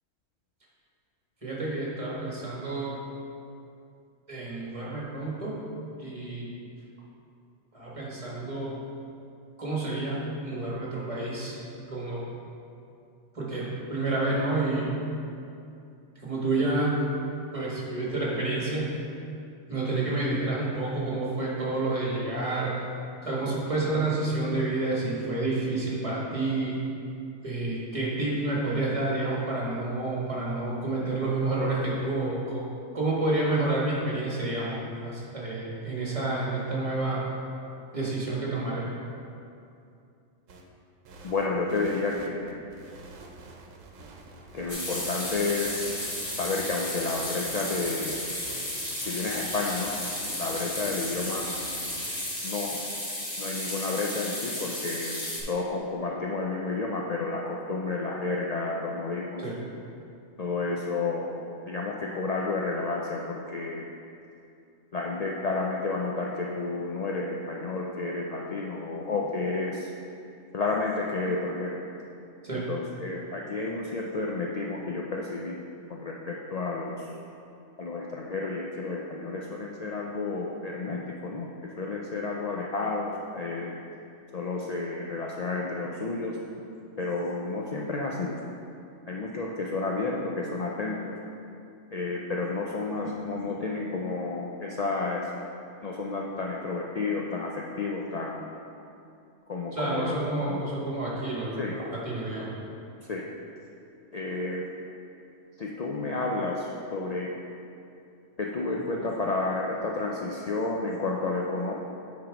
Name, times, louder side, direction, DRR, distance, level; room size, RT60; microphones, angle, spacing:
voice 1, 1.4-3.0 4.3-5.6 6.0-6.5 7.7-8.8 9.6-10.2 10.4-11.6 11.9-12.2 13.3-14.9 16.2-16.9 17.5-18.9 19.7-22.7 23.2-26.7 27.4-32.7 32.9-37.2 37.9-38.8 59.4-59.6 72.4-72.7 93.4-93.5 99.7-102.5, right 2 dB, 25° right, -6 dB, 1.5 m, -29 dB
sound 1, 40.5-40.6 41.0-52.1, right 2 dB, 80° right, 1.1 m, -47 dB
voice 2, 41.2-42.7 44.5-46.0 46.3-48.2 49.0-50.0 50.4-51.5 52.4-52.8 53.4-55.2 55.5-59.4 60.4-61.3 61.7-63.8 64.9-69.9 70.5-71.8 72.5-75.6 75.9-77.1 77.8-81.5 81.8-83.8 84.3-86.4 87.0-88.3 89.1-91.1 91.9-95.3 95.8-98.4 99.5-100.2 100.5-100.6 101.6-101.8 103.1-103.3 104.1-104.7 105.6-107.3 108.4-111.7, left 3 dB, 70° left, -2 dB, 0.3 m, -31 dB
sound 2, 44.7-55.4, left 1 dB, 20° left, 1.3 m, -34 dB
8.7 x 3.8 x 4.8 m, 2.6 s
omnidirectional pair, 1.3 m